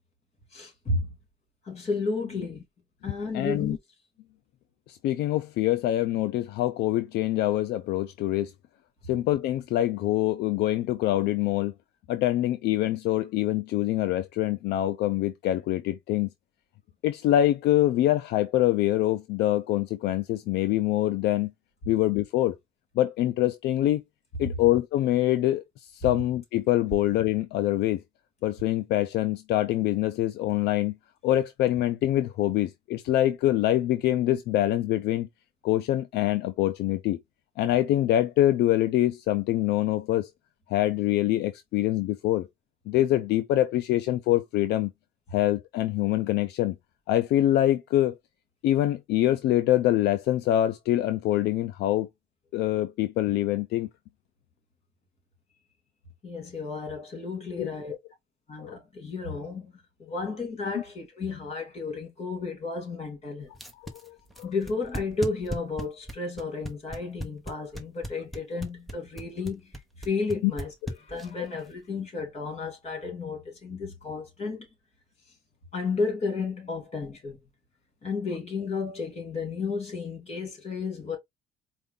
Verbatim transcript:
Absolutely. And you know, And speaking of fears, I have noticed how COVID changed our approach to risk. Simple things like go, going to crowded mall, attending events, or even choosing a restaurant now come with calculated things. It's like uh, we are hyper aware of the consequences, maybe more than we were before. But interestingly, it also made some people bolder in other ways, pursuing passion, starting businesses online, or experimenting with hobbies. It's like uh, life became this balance between caution and opportunity. And I think that uh, duality is something none of us had really experienced before. There's a deeper appreciation for freedom, health, and human connection. I feel like uh, even years later, the lessons are still unfolding in how uh, people live and think. yes, you are absolutely right. And uh, you know, one thing that hit me hard during COVID was mental health. Before, I do hear about stress or anxiety in passing, but I didn't really feel it myself. Then, when everything shut down, I started noticing this constant undercurrent of tension. And waking up, checking the news, seeing case raise,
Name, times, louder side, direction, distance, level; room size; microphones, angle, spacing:
voice 1, 0.5-1.1 1.6-2.6 3.0-3.8 56.2-57.9 58.5-63.5 64.4-69.7 70.0-70.7 71.0-74.7 75.7-77.4 78.0-81.2, left 4 dB, 40° left, 3.0 m, -32 dB
voice 2, 3.3-3.8 4.9-8.5 9.1-11.7 12.1-16.3 17.0-21.5 21.9-22.6 23.0-24.0 24.4-28.0 28.4-31.0 31.2-35.3 35.6-37.2 37.6-40.3 40.7-42.5 42.9-44.9 45.3-46.8 47.1-48.1 48.6-52.1 52.5-53.9 57.5-57.7 58.6-58.8 63.8-64.5 70.4-70.5 71.4-71.5, left 14 dB, 75° left, 0.5 m, -25 dB
sound 1, 63.5-71.5, equal, ahead, 1.0 m, -36 dB
4.5 x 2.5 x 3.6 m
cardioid pair, 110°, 17 cm